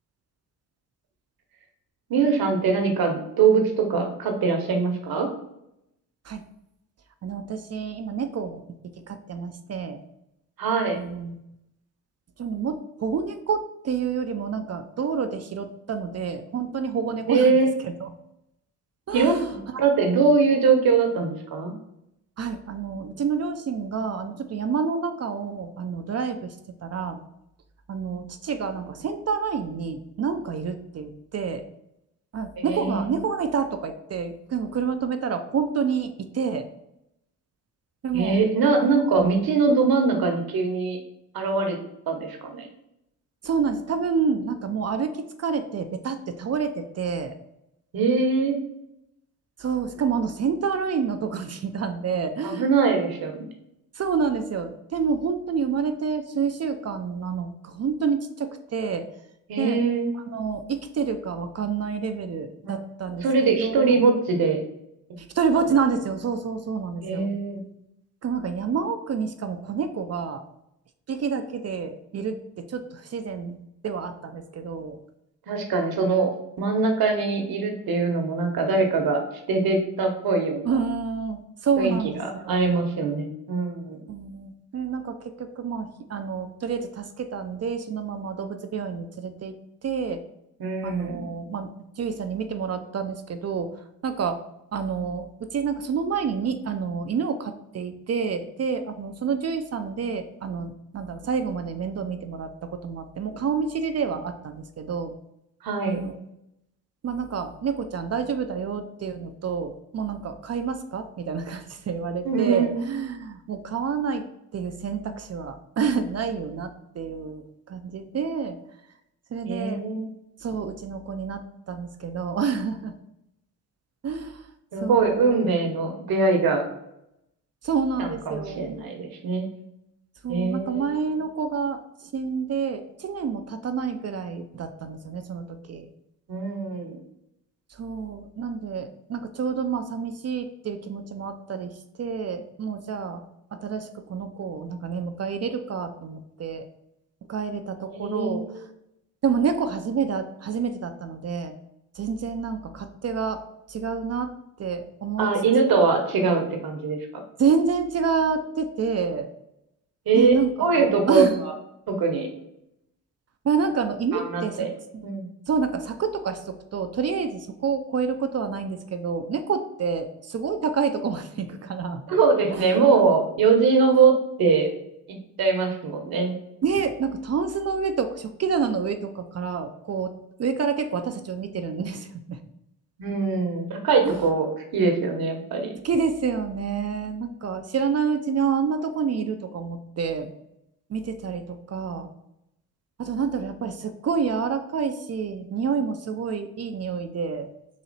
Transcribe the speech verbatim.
みゆさんって何か動物とか飼ってらっしゃいますか？はい。あの、私、今、猫を一匹飼ってまして、はい。あの、ちょっとも、保護猫っていうよりも、なんか、道路で拾ったので、本当に保護猫なんですえけど、ー、拾ったってどういう状況だったんですか？はい。あの、うちの両親が、あの、ちょっと山の中を、あの、ドライブしてたら、あの、父が、なんか、センターラインになんかいるって言って、あ、え猫が、ー、猫がいたとか言って、なんか車止めたら、本当にいて、でも、えー、な、なんか道のど真ん中に急に現れたんですかね。そうなんです。多分、なんかもう歩き疲れて、ベタって倒れてて、えそう、しかもあのセンターラインのところにいたんで、ー、危ないですよね。そうなんですよ。でも本当に生まれて数週間なのか、本当にちっちゃくて、えで、ー、あの、生きてるかわかんないレベルだあ、ったんですそれで一人けど、ぼっちで行っ一人ぼっちたんですか？なんですよ。そうそうそうなんですよ。えー、でもなんか山奥にしかも子猫が一匹だけでいるってちょっと不自然ではあったんですけど、確かにその真ん中にいるっていうのもなんか誰かが捨ててったっぽいよううなーん、そうなん雰囲気ですよ。がありますよね。うん。うん、で、なんか結局、まあ、ひあの、とりあえず助けたんで、そのまま動物病院に連れて行って、うあん。の、まあ、獣医さんに見てもらったんですけど、なんか、あの、うちなんかその前に、にあの犬を飼っていて、で、あのその獣医さんであのなんだろう、最後まで面倒見てもらったこともあって、もう顔見知りではあったんですけど、はい。あの、まあ、なんか猫ちゃん大丈夫だよっていうのと、もうなんか飼いますかみたいな感じで言われうて、ん。もう飼わないっていう選択肢はないよなっていう感じで、それで、ええ、そう、うちの子になったんですけど、すごい運そう、命の出会いがそうなんで来たのかもしれすよ。ないですね。えそう、なんかえ、前の子が死んでいちねんも経たないぐらいだったんですよね、その時。うん。そう、なんで、なんかちょうどまあ寂しいっていう気持ちもあったりして、もうじゃあ新しくこの子をなんかね、迎え入れるかと思って迎え入れたところ、ええ、でも猫初めてだ、初めてだったので、全然なんか勝手が違うなって思いあ、つつ、犬とは違うって感じですか？全然違ってて、え、なんええ、どういうとか、ころが特にまあ、なんかあの犬っあなって、うん。そう、なんか柵とかしとくと、とりあえずそこを越えることはないんですけど、猫ってすごい高いとこまで行くから、そうですね。もう、よじ登って行っちゃいますもんね。ね、なんかタンスの上とか食器棚の上とかから、こう、上から結構私たちを見てるんですよね。うん。高いとこ好きですよね、やっぱり。好きですよね。なんか知らないうちにああんなとこにいるとか思って見てたりとか、あとなんだろう、やっぱりすっごい柔らかいし、匂いもすごいいい匂いで、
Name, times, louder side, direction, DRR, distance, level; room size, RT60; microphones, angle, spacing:
voice 1, 2.1-5.3 10.6-11.0 17.3-17.7 19.1-21.7 32.6-33.1 38.1-41.0 41.3-41.8 42.1-42.7 47.9-48.6 52.4-53.5 59.5-60.1 62.6-62.8 63.2-64.6 67.0-67.6 75.5-76.3 76.6-79.2 79.5-80.8 81.8-82.0 82.2-84.0 90.6-91.2 105.6-106.0 112.2-112.8 119.5-120.0 124.7-126.6 128.0-129.5 130.3-131.0 136.3-137.0 147.9-148.5 155.2-157.0 160.1-160.3 160.6-161.5 161.9-162.3 164.1-164.7 165.0-165.3 172.1-174.7 175.1-176.3 183.0-184.5 184.7-185.8, right 4 dB, 65° right, 4 dB, 1.0 m, -22 dB
voice 2, 7.2-8.6 9.1-10.0 10.9-11.4 12.4-17.6 17.8-18.1 19.1-19.5 19.7-19.8 22.4-26.5 26.8-27.2 27.9-31.6 32.3-36.7 38.0-38.4 38.8-39.4 43.4-47.3 49.6-52.7 54.0-59.1 59.6-59.8 60.3-64.0 65.2-67.4 68.2-70.4 71.1-72.3 72.7-73.6 73.8-75.0 80.6-82.8 84.1-89.5 89.8-90.2 90.8-91.7 92.0-94.4 94.7-105.1 105.9-106.2 107.0-114.2 114.5-118.6 119.3-119.8 120.4-122.9 124.0-124.4 124.8-125.3 127.6-128.7 130.2-135.9 137.7-143.2 143.5-146.7 147.3-148.6 149.2-151.5 152.0-153.4 153.7-154.3 154.6-155.3 155.7-155.9 157.4-159.3 160.1-161.4 163.4-164.7 164.9-165.0 165.5-172.0 172.5-172.8 176.6-180.1 180.4-182.4 184.0-184.2 185.8-190.3 190.9-192.1 193.0-197.5, right 6 dB, 40° right, 7 dB, 0.5 m, -28 dB
4.1 x 2.8 x 4.0 m, 0.81 s
supercardioid pair, 55°, 38 cm